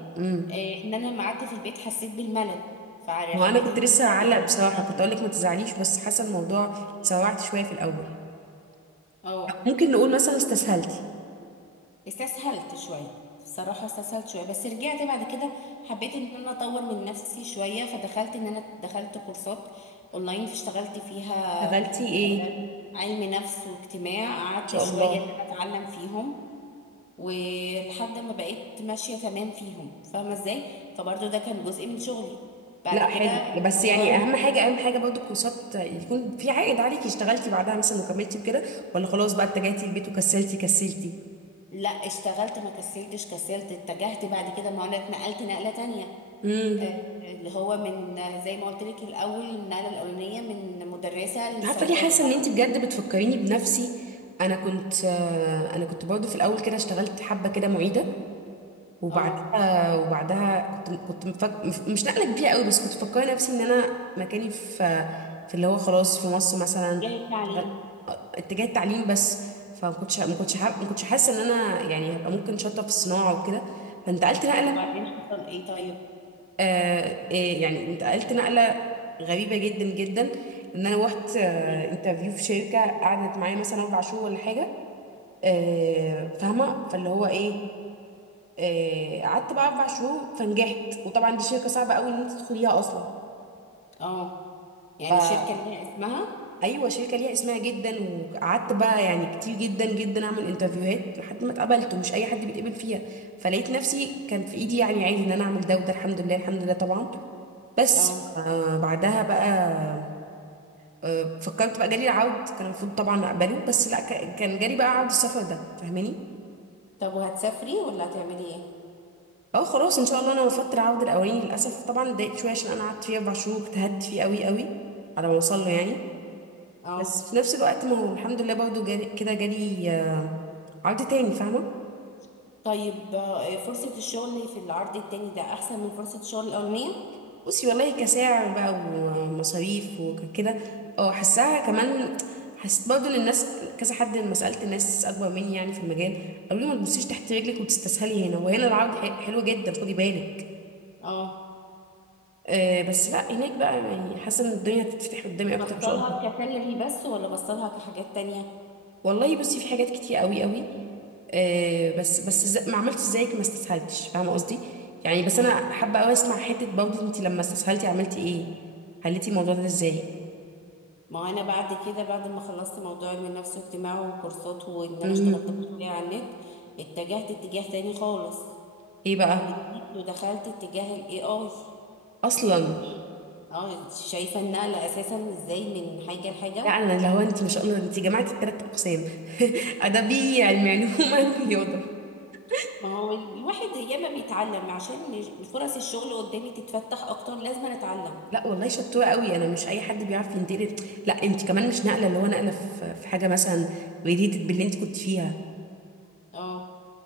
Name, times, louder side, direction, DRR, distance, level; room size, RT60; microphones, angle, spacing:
voice 1, 0.5-2.7 3.1-4.3 4.7-5.0 9.2-9.5 12.1-13.1 13.5-21.7 22.4-22.5 22.9-26.4 27.2-32.4 32.8-34.3 41.7-46.1 46.8-52.2 52.5-52.7 59.1-59.4 67.0-67.8 74.5-76.0 81.6-81.8 94.0-94.3 95.0-96.3 107.9-108.2 117.0-118.6 126.8-127.1 132.6-137.0 151.0-151.3 155.6-158.5 165.3-165.5 171.1-175.4 175.8-178.4 179.4-181.6 183.5-186.7 192.8-198.2 206.3-206.6, left 3 dB, 30° left, 5 dB, 1.2 m, -31 dB
voice 2, 3.3-8.1 9.6-11.0 21.6-22.4 24.7-25.2 32.9-41.1 46.4-46.8 51.6-53.9 54.4-58.1 59.0-63.9 64.2-65.1 65.5-67.0 67.5-67.6 68.1-69.4 69.8-73.6 74.1-74.8 76.6-78.8 79.2-84.7 85.4-87.6 88.6-90.7 91.0-93.1 95.1-95.5 96.6-107.1 107.8-110.1 111.0-116.2 119.5-124.7 125.2-126.0 127.0-130.3 130.8-131.6 137.5-140.7 141.0-142.1 142.6-146.2 146.5-150.2 152.4-156.2 159.0-160.7 161.3-164.7 165.0-168.5 169.0-170.0 175.0-175.4 179.0-179.5 182.2-183.0 186.6-191.8 192.5-192.7 198.3-205.3, right 3 dB, 35° right, 8 dB, 0.9 m, -25 dB
18.5 x 11.5 x 6.7 m, 2.6 s
head